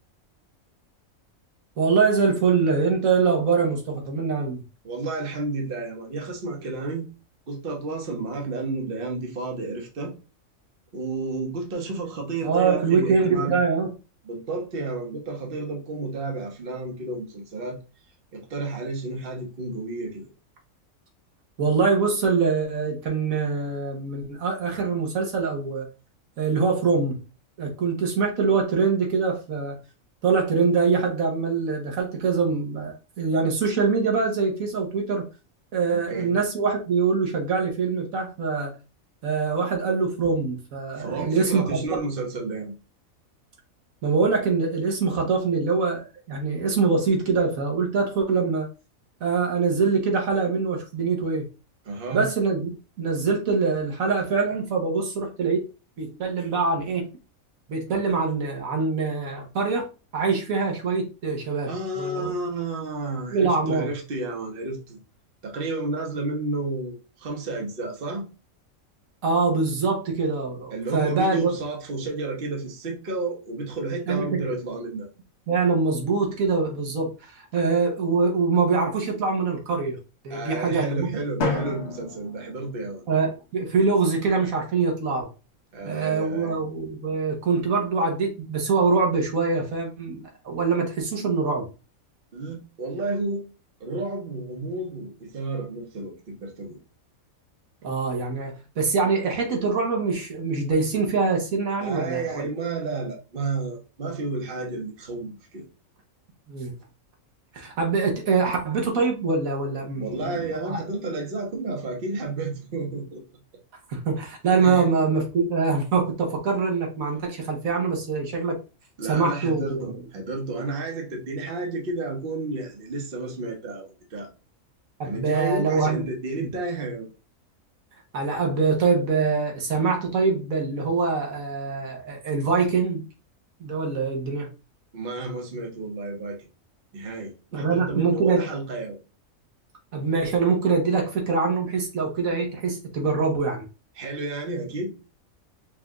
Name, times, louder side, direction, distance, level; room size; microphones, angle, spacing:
voice 1, 1.8-4.6 12.4-13.9 21.6-25.9 26.4-27.2 27.6-29.8 30.2-35.3 35.7-38.7 39.2-41.7 44.0-48.7 49.2-51.5 52.1-52.7 53.0-55.6 56.0-57.1 57.7-59.9 60.1-61.7 62.0-62.3 63.3-63.9 69.2-71.5 74.1-74.4 75.5-80.0 80.2-81.2 83.1-85.3 85.8-91.7 97.8-102.5 106.5-106.7 107.5-110.8 113.9-118.6 119.1-119.8 125.0-126.0 126.4-126.5 128.1-133.1 133.6-134.5 137.5-138.5 139.9-143.6, right 4 dB, 75° right, 1.5 m, -24 dB
voice 2, 4.8-7.1 7.5-10.1 10.9-13.6 14.2-17.8 18.3-20.3 35.9-36.3 40.9-42.7 51.8-52.3 61.7-65.0 65.4-68.3 70.7-75.1 80.3-83.0 85.7-86.6 92.3-93.5 93.8-96.8 101.8-105.7 110.0-113.2 114.6-114.8 119.0-124.3 125.0-127.1 134.9-136.5 136.9-139.0 143.9-144.9, right 3 dB, 45° right, 1.2 m, -31 dB
Drum, 81.4-83.4, left 3 dB, 55° left, 1.3 m, -31 dB
4.9 x 2.5 x 3.5 m
omnidirectional pair, 1.5 m